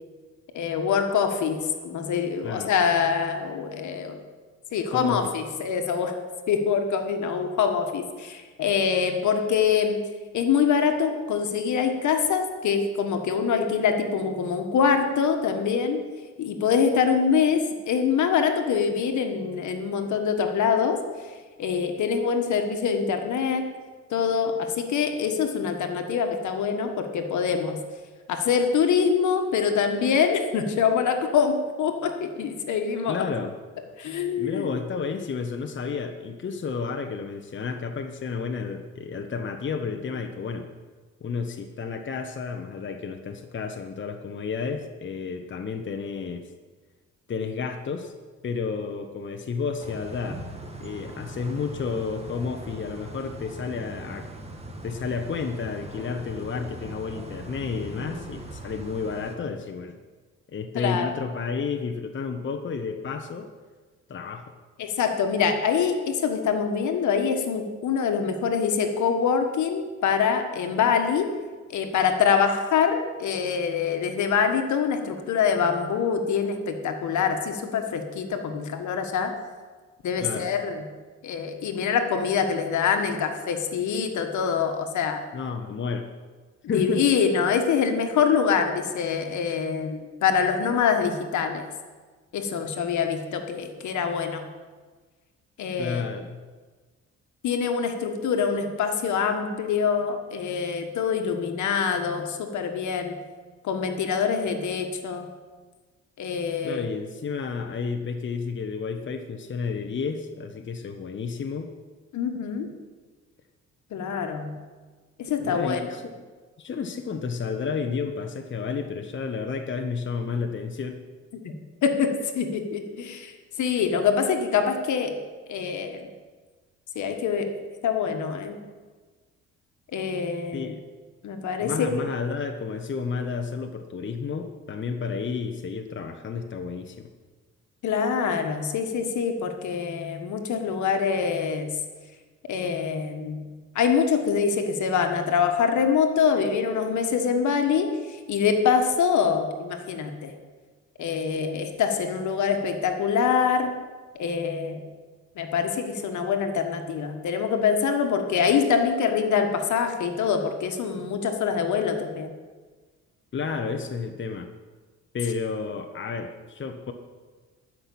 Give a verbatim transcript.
eh, work office, como se, o Claro. sea, eh, sí, home Home office. office, eso, sí, work office, no, un home office. Eh, porque es muy barato conseguir, hay casas que es como que uno alquila tipo como un cuarto también y podés estar un mes, es más barato que vivir en, en un montón de otros lados, eh, tenés buen servicio de internet, todo, así que eso es una alternativa que está bueno porque podemos hacer turismo, pero también nos llevamos la compu y seguimos. Claro. Mirá vos, está buenísimo eso, no sabía. Incluso ahora que lo mencionás, capaz que sea una buena eh, alternativa por el tema de que, bueno, uno si está en la casa, más allá de que uno está en su casa con todas las comodidades, eh, también tenés, tenés gastos, pero como decís vos, si allá eh, haces mucho home office, a lo mejor te sale a, a- te sale a cuenta alquilarte un lugar que tenga buen internet y demás, y te sale muy barato, decir, bueno, estoy en Claro. otro país disfrutando un poco y de paso trabajo. Exacto, mira, ahí eso que estamos viendo, ahí es un- uno de los mejores, dice coworking para en Bali, eh, para trabajar eh, desde Bali, toda una estructura de bambú, tiene espectacular, así súper fresquito, porque el calor allá debe Claro. ser, eh, y mira la comida que les dan, el cafecito, todo, o sea, No, me muero. divino, este es el mejor lugar, dice, eh, para los nómadas digitales. Eso yo había visto que, que era bueno. Eh, Claro. Tiene una estructura, un espacio amplio, eh, todo iluminado, súper bien, con ventiladores de techo. Claro, y eh, encima hay ves que dice que el wifi funciona de diez, así que eso es buenísimo. Ujú, claro, eso está Mirá, y bueno. yo, yo no sé cuánto saldrá hoy en día un pasaje a Bali, pero ya la verdad cada vez me llama más la atención. Sí, sí, lo que pasa es que capaz que, eh, sí, hay que ver, está bueno, ¿eh? Sí, Eh, me parece más, más que allá, como decimos, más allá de hacerlo por turismo, también para ir y seguir trabajando está buenísimo. claro, sí, sí, sí, porque muchos lugares, eh, hay muchos que dicen que se van a trabajar remoto, a vivir unos meses en Bali y de paso, imagínate, eh, estás en un lugar espectacular, eh, me parece que es una buena alternativa. Tenemos que pensarlo porque ahí también que rinda el pasaje y todo, porque son muchas horas de vuelo también. Claro, ese es el tema. Pero, a ver, yo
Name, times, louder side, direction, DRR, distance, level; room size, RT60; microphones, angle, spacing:
voice 1, 0.5-4.2 4.7-6.1 6.5-10.0 10.3-16.0 16.4-21.0 21.6-23.6 24.1-27.8 28.3-33.2 34.0-34.7 60.7-61.1 64.8-71.3 71.7-79.3 80.0-80.8 81.2-85.2 86.6-91.6 92.3-94.4 95.6-96.0 97.4-103.1 103.6-105.3 106.2-106.9 112.1-112.7 113.9-114.5 115.2-115.8 121.4-121.5 121.8-122.1 122.3-123.3 123.6-125.1 125.5-126.1 126.9-127.5 127.8-128.6 129.9-130.7 131.2-132.1 137.8-141.7 142.5-143.5 143.7-150.3 151.0-153.7 154.1-154.8 155.3-162.3, left 6 dB, 70° left, 6 dB, 1.5 m, -24 dB
voice 2, 4.9-5.3 33.1-33.6 34.4-40.7 41.2-46.5 47.3-48.1 48.4-50.4 50.8-54.3 54.8-60.0 60.5-63.5 64.1-64.4 80.2-80.5 85.3-86.1 86.7-87.1 95.8-96.4 106.6-111.7 115.4-116.2 116.6-121.0 130.5-130.8 131.6-137.1 163.3-164.5 165.1-166.9, left 5 dB, 40° left, 5 dB, 1.0 m, -31 dB
sound 1, 49.8-59.4, right 1 dB, 20° right, 1.7 m, -40 dB
12.5 x 6.0 x 8.5 m, 1.4 s
cardioid pair, 90°, 30 cm